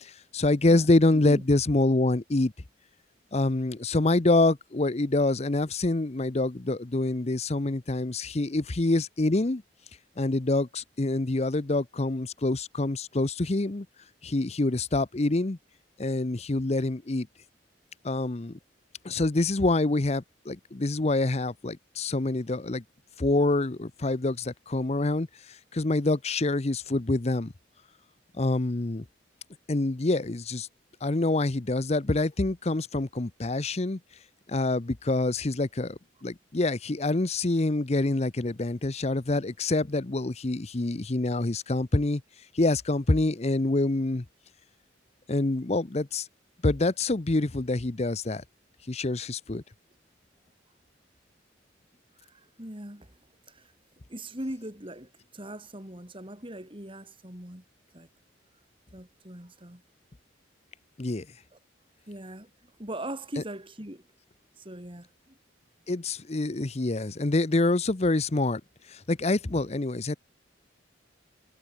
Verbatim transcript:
So I guess they don't let the small one eat. Um, so my dog, what he does, and I've seen my dog do- doing this so many times. He, if he is eating, and the dogs and the other dog comes close comes close to him, he he would stop eating, and he would let him eat. Um, so this is why we have like this is why I have like so many do- like four or five dogs that come around, because my dog share his food with them. Um, and yeah, it's just, I don't know why he does that, but I think comes from compassion, uh because he's like a, like, yeah, he, I don't see him getting like an advantage out of that, except that, well, he he he now his company, he has company, and when, and well, that's, but that's so beautiful that he does that, he shares his food. Yeah, it's really good, like to have someone. So I'm happy like he has someone like talk to and stuff. Yeah. Yeah, but huskies are cute. So yeah. It's I he has, and they they're also very smart. Like I th- well, anyways,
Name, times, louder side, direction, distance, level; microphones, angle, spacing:
voice 1, 0.0-2.5 3.3-9.6 10.2-13.9 14.2-15.6 16.0-17.3 18.0-18.6 19.0-22.8 23.2-25.3 25.7-27.5 28.3-29.0 29.7-30.7 31.0-34.0 34.5-42.2 42.5-44.2 45.3-46.3 46.6-48.4 48.9-49.6 61.0-61.3 65.9-68.6 68.9-70.2, left 2 dB, 35° left, 0.8 m, -26 dB
voice 2, 1.1-1.4 52.2-53.7 54.1-57.6 57.9-58.1 58.9-59.8 61.5-61.6 62.1-64.0 64.6-65.4, right 1 dB, 30° right, 4.9 m, -41 dB
head